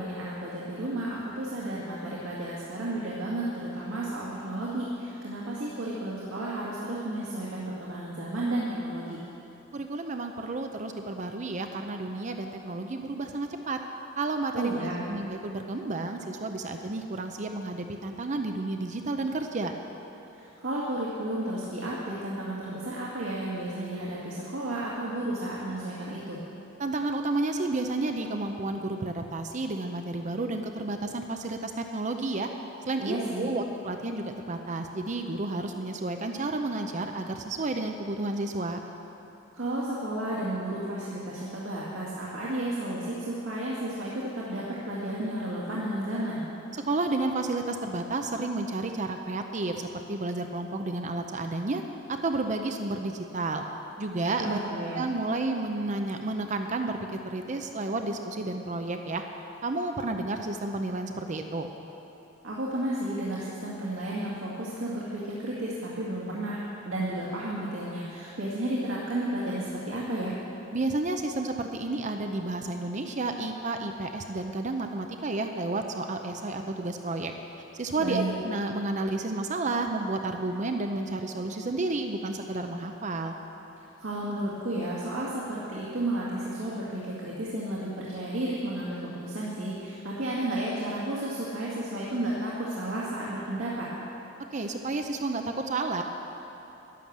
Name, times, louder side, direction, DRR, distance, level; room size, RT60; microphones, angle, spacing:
voice 1, 0.0-9.2 14.5-15.1 20.4-26.4 33.0-33.5 39.5-46.4 54.4-55.1 62.4-70.4 78.0-78.3 84.0-93.9, right 1 dB, 85° right, -6 dB, 2.1 m, -32 dB
voice 2, 9.7-13.8 14.2-14.7 15.0-19.7 26.8-32.5 32.9-38.8 46.7-51.8 52.1-53.6 54.0-54.6 54.9-59.2 59.6-61.7 70.7-77.3 77.7-83.4 94.5-96.0, right 2 dB, 35° right, 5 dB, 0.6 m, -31 dB
11.5 x 11.0 x 7.4 m, 3.0 s
head